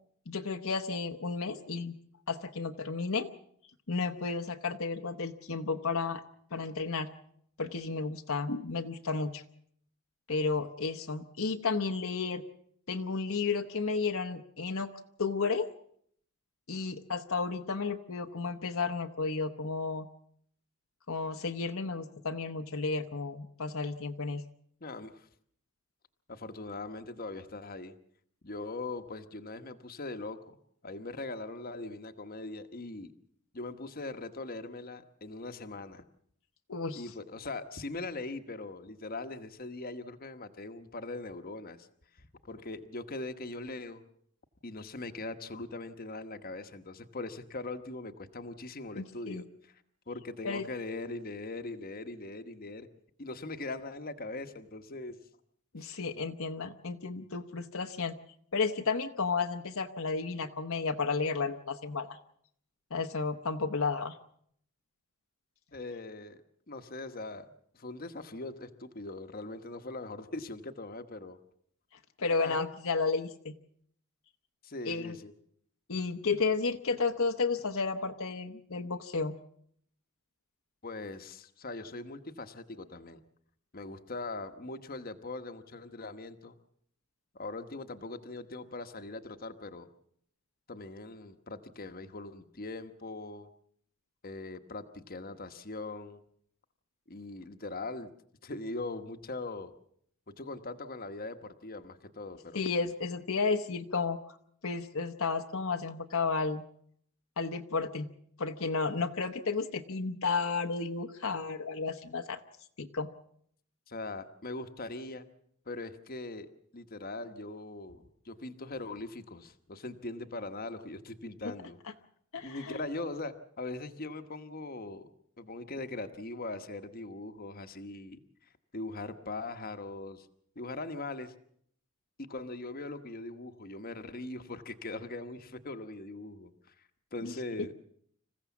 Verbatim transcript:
yo creo que hace un mes y hasta que no termine, no he podido sacar de verdad el tiempo para, para entrenar, porque sí me gusta, me gusta mucho, pero eso. Y también leer. Tengo un libro que me dieron en octubre y hasta ahorita me lo he podido como empezar, no he podido como, como seguirlo y me gusta también mucho leer, como pasar el tiempo en eso. No, afortunadamente todavía estás ahí. Yo, pues, yo una vez me puse de loco. Ahí me regalaron la Divina Comedia y yo me puse de reto a leérmela en una semana. Uy, Y pues, o sea, sí me la leí, pero literal desde ese día yo creo que me maté un par de neuronas, porque yo quedé que yo leo y no se me queda absolutamente nada en la cabeza. Entonces, por eso es que ahora último me cuesta muchísimo el estudio, sí. porque tengo Pero que leer y leer y leer y leer y leer y no se me queda nada en la cabeza. Entonces, sí, entienda, entiendo tu frustración. Pero es que también cómo vas a empezar con la Divina Comedia para leerla en una semana. O sea, eso tampoco la daba. eh, no sé, o sea, fue un desafío estúpido. Realmente no fue la mejor decisión que tomé, pero Pero bueno, nada. aunque sea la leíste. Sí, sí, Eh, sí. ¿Y qué te decir? ¿Qué otras cosas te gusta hacer aparte de- del boxeo? Pues, o sea, yo soy multifacético también. Me gusta mucho el deporte, mucho el entrenamiento. Ahora último tampoco he tenido tiempo para salir a trotar, pero también practiqué béisbol un tiempo, eh, practiqué natación y literal he tenido mucho, mucho contacto con la vida deportiva más que todo, pero Sí, es, eso te iba a decir, como, pues estabas como más enfocado al, al deporte, porque no, no creo que te guste pintar o dibujar o algo así más artístico. o sea, me gustaría, pero es que literal yo, yo pinto jeroglíficos, no se entiende para nada lo que yo estoy pintando. Ni siquiera yo, o sea, a veces yo me pongo, me pongo y que de creativo a hacer dibujos así, dibujar pájaros, dibujar animales, y cuando yo veo lo que yo dibujo, yo me río porque queda, queda muy feo lo que yo dibujo. Entonces, Sí.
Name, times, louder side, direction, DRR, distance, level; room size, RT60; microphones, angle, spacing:
voice 1, 0.3-1.9 2.3-3.3 3.9-6.2 6.5-7.1 7.6-9.4 10.3-12.4 12.9-14.9 15.2-15.7 16.7-20.1 21.1-24.4 36.7-37.0 49.0-49.4 50.4-50.7 55.7-58.1 58.5-62.2 62.9-64.2 72.2-73.5 74.8-75.2 75.9-79.3 102.5-104.4 104.6-106.6 107.4-108.1 108.4-112.4 112.8-113.1 122.3-122.8 137.2-137.3, left 4 dB, 65° left, 5 dB, 1.0 m, -32 dB
voice 2, 24.8-25.3 26.3-27.9 28.4-30.6 30.8-33.1 33.5-36.0 36.9-41.9 42.4-44.0 44.6-49.7 50.1-52.9 53.2-55.2 55.8-55.9 65.7-67.5 67.7-71.4 72.4-72.6 74.6-75.3 80.8-83.2 83.7-86.6 87.3-89.9 90.7-93.5 94.2-96.2 97.1-98.1 98.4-99.7 100.4-102.6 113.9-115.3 115.7-121.8 122.4-125.1 125.4-128.2 128.7-130.3 130.6-131.3 132.2-136.5 137.1-137.7, left 2 dB, 40° left, 8 dB, 1.1 m, -41 dB
26.5 x 15.5 x 7.2 m, 0.67 s
head